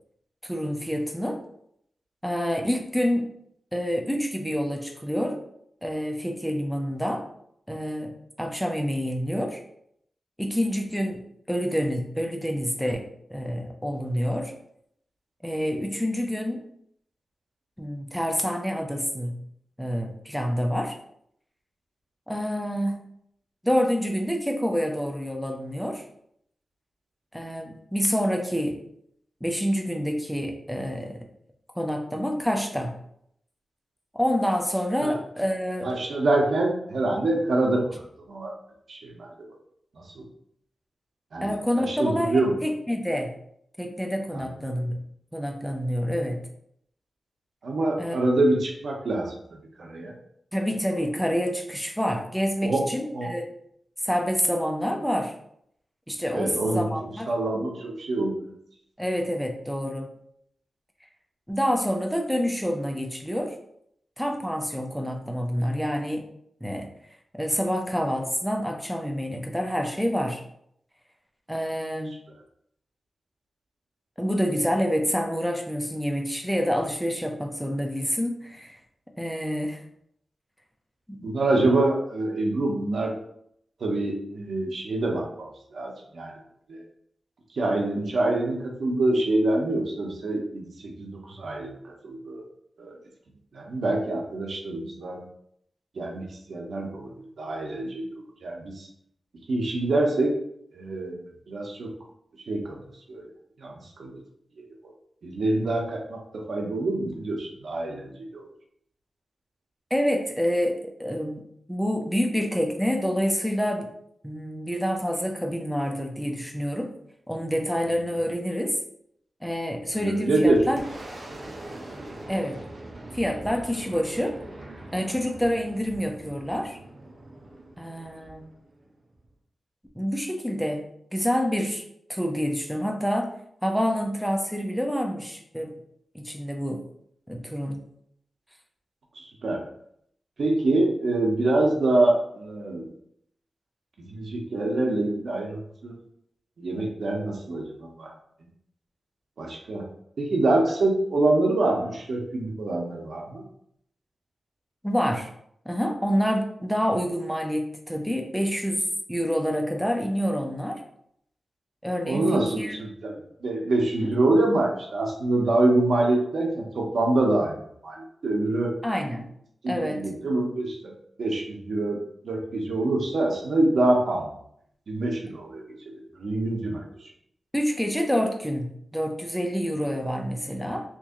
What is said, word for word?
turun fiyatını. Eee, ilk gün, eee, üç gibi yola çıkılıyor, eee, Fethiye Limanı'nda. Eee, akşam yemeği yeniliyor. ikinci gün Ölüdeniz Ölüdeniz'de, eee, olunuyor. Eee, üçüncü gün, ımm, Tersane Adası, eee, planda var. Eee, dördüncü gün de Kekova'ya doğru yol alınıyor. Eee, bir sonraki beşinci gündeki, eee, konaklama Kaş'ta. Ondan sonra, eee Kaş'ta derken herhâlde karada konaklama var gibi bir şey mi acaba? Nasıl? Eee, Yani Kaş'a konaklamalar gidiliyor hep mu? teknede. Teknede Ha. konaklanı konaklanılıyor, evet. Ama Eee arada bir çıkmak lazım tabii karaya. Tabii, tabii, karaya çıkış var. Gezmek O için, o eee, serbest zamanlar var. İşte o Evet, s onun için zamanlar sallanmak çok şey oluyor. Evet, evet, doğru. Daha sonra da dönüş yoluna geçiliyor. Tam pansiyon konaklama bunlar. Yani, eee, eee, sabah kahvaltısından akşam yemeğine kadar her şey var. Emm Süper. Bu da güzel. Evet, sen uğraşmıyorsun yemek işiyle ya da alışveriş yapmak zorunda değilsin. Eee Bunlar acaba, eee, Ebru bunlar tabii, eee, şeye de bakmamız lazım, yani, böyle iki ailenin, üç ailenin katıldığı şeyler mi yoksa mesela yedi sekiz dokuz ailenin katıldığı, eee, etkinlikler mi? Belki arkadaşlarımızdan gelmek isteyenler de olabilir. Daha eğlenceli olur. Yani biz iki kişi gidersek, eee, biraz çok şey kalırız böyle, yalnız kalırız gibi geliyor bana. Birilerini daha katmakta fayda olur mu? Ne diyorsun? Daha eğlenceli olur. Evet, eee, ımm, bu büyük bir tekne. Dolayısıyla, ımm, birden fazla kabin vardır diye düşünüyorum. Onun detaylarını öğreniriz. Eee, söylediğim Öyledir. fiyatlar Evet, fiyatlar kişi başı. Eee, çocuklara indirim yapıyorlar. Emm bu şekilde güzel bir tur diye düşünüyorum. Hatta havaalanı transferi bile varmış, eee, içinde bu, eee, turun. Süper. Peki, eee, biraz daha, eee, gidilecek yerlerle ilgili ayrıntı, yemekler nasıl acaba Mardin'in? Başka? Peki daha kısa olanları var mı? üç dört günlük olanları var mı? Var. Hı hı. Onlar daha uygun maliyetli tabii. beş yüz eurolara kadar iniyor onlar. Örneğin Onu nasıl Fethiye şimdi tabii be beş yüz euro oluyor ama işte aslında daha uygun maliyetli derken toplamda daha uygun maliyetli. Öbürü Aynen. Evet. beş yüz euro dört gece olursa aslında daha pahalı. bin beş yüz oluyor geceleri. üç gece dört gün. dört yüz elli euroya var mesela.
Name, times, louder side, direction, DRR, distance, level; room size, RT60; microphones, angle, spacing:
voice 1, 0.4-1.4 2.2-3.3 3.7-5.4 5.8-7.2 7.7-9.6 10.4-11.2 11.5-14.5 15.4-16.6 17.8-19.4 19.8-21.0 22.3-23.0 23.6-26.0 27.3-28.8 29.4-31.3 31.8-33.0 34.1-35.9 41.4-43.3 43.8-45.0 45.3-46.5 48.0-48.2 50.5-53.5 54.0-55.3 56.1-57.3 59.0-60.1 61.5-63.5 64.2-66.2 66.6-66.9 67.3-70.4 71.5-72.1 74.2-78.8 79.2-79.8 81.1-81.3 109.9-111.4 111.7-113.9 114.2-116.9 117.3-118.8 119.4-120.8 122.3-122.6 123.1-124.4 124.9-126.8 127.8-128.5 130.0-130.8 131.1-131.8 132.1-133.3 133.6-135.8 136.1-136.8 137.3-137.8 154.8-155.3 155.7-160.8 161.8-162.8 164.0-164.1 168.8-169.3 169.7-170.0 177.5-180.8, equal, ahead, 2 dB, 0.6 m, -27 dB
voice 2, 35.8-37.8 38.3-38.5 38.9-39.3 40.2-40.3 41.3-42.5 44.3-44.4 47.6-50.1 52.6-52.9 53.1-53.3 56.3-57.0 57.3-58.5 81.2-83.1 83.8-85.5 85.7-86.3 86.7-86.8 87.6-91.8 92.0-92.4 92.8-93.0 93.5-95.2 96.0-98.9 99.5-100.3 100.7-101.2 101.5-101.9 102.5-103.2 103.6-103.7 104.0-104.2 105.2-106.2 106.5-108.4 120.0-120.6 139.2-139.6 140.4-142.9 144.0-145.9 146.6-148.1 149.4-149.8 150.2-153.4 162.1-163.2 163.4-167.6 167.8-168.7 169.6-170.9 171.2-172.0 172.2-174.3 174.9-176.8, right 2 dB, 75° right, 0 dB, 0.8 m, -25 dB
Boom, 119.9-129.3, right 1 dB, 50° right, 0.9 m, -43 dB
3.0 x 2.7 x 3.6 m, 0.71 s
wide cardioid pair, 95°, 0 cm